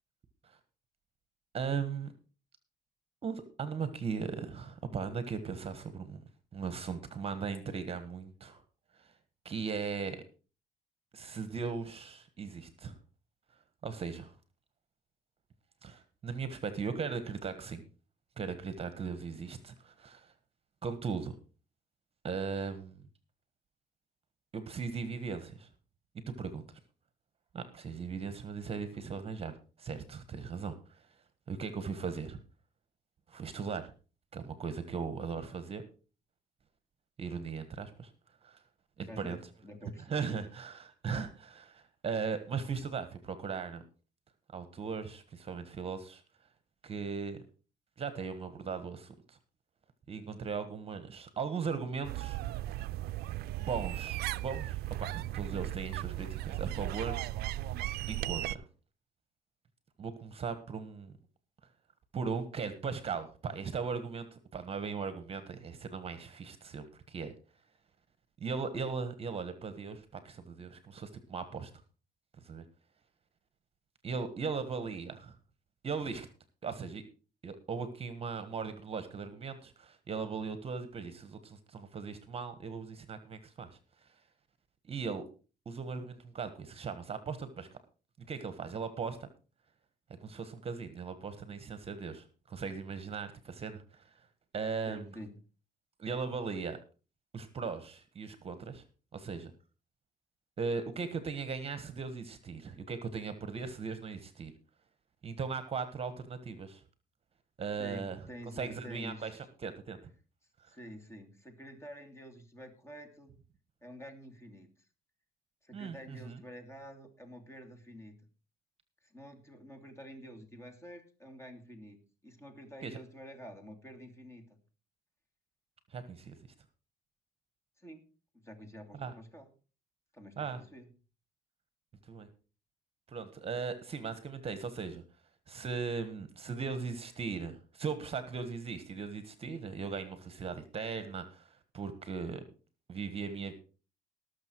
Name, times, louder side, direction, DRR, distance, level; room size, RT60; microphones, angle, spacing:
voice 1, 1.5-2.1 3.2-6.2 6.5-8.6 9.0-9.1 9.4-10.2 11.1-13.0 13.8-14.4 15.8-17.8 18.4-20.3 20.8-21.3 22.2-23.0 24.5-25.7 26.3-26.7 27.5-29.5 29.8-31.0 31.5-32.4 33.3-33.9 34.3-35.8 37.2-38.1 38.4-38.6 39.0-39.4 40.1-43.8 44.5-46.2 46.8-47.4 48.0-49.4 50.1-52.4 53.6-57.2 58.1-58.6 60.0-61.1 62.1-67.3 68.4-71.7 72.4-72.6 74.0-75.3 75.8-76.3 76.6-77.0 77.4-83.8 84.9-85.2 85.6-87.7 88.2-89.3 90.2-94.1 94.5-95.0 96.0-96.8 97.3-98.8 99.1-99.5 100.6-104.5 105.2-106.8 107.6-108.2 108.6-109.3 109.6-110.0 115.7-116.4 122.8-123.0 125.9-126.3 128.9-129.1 130.4-130.6 132.0-132.3 133.1-135.0 135.5-142.4 142.9-143.5, right 5 dB, 35° right, 11 dB, 1.4 m, -38 dB
voice 2, 39.1-40.2 94.9-95.4 107.7-109.5 110.7-113.3 113.8-114.9 115.6-118.2 119.0-124.5 127.8-128.0 128.3-129.5 130.1-130.9, equal, 15° left, 6 dB, 2.9 m, -49 dB
sound 1, 52.0-58.5, right 15 dB, 70° right, 0.5 m, -36 dB
19.0 x 6.7 x 4.6 m, 0.36 s
cardioid pair, 110°, 17 cm